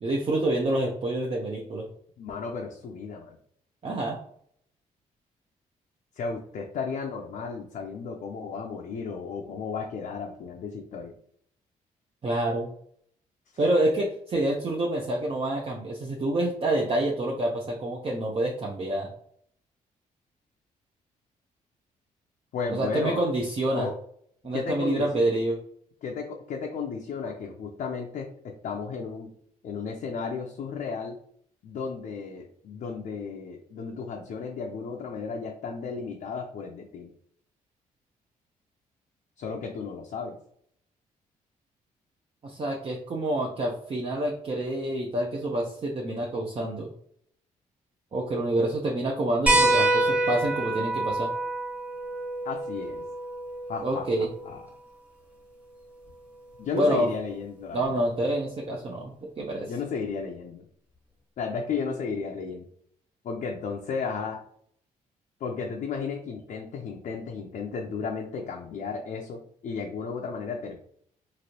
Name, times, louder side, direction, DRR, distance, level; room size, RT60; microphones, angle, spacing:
voice 1, 0.0-1.9 3.8-4.2 12.2-12.7 13.6-19.1 22.7-23.9 24.4-25.6 42.4-46.9 48.1-51.3 53.8-54.3 56.8-57.1 57.7-59.7, right 1 dB, 40° right, -2 dB, 0.6 m, -27 dB
voice 2, 2.2-3.4 6.2-11.2 22.5-23.2 23.7-24.0 24.5-25.2 26.0-29.3 29.6-31.2 31.6-37.1 39.4-40.4 52.4-53.0 53.7-54.7 56.6-58.0 59.6-60.6 61.4-62.7 63.2-64.4 65.4-70.8, left 5 dB, 60° left, 0 dB, 0.5 m, -34 dB
sound 1, 49.5-54.5 56.1-56.2 57.8-57.9, right 2 dB, 10° right, 1.0 m, -26 dB
3.0 x 2.5 x 2.8 m, 0.64 s
supercardioid pair, 70°, 15 cm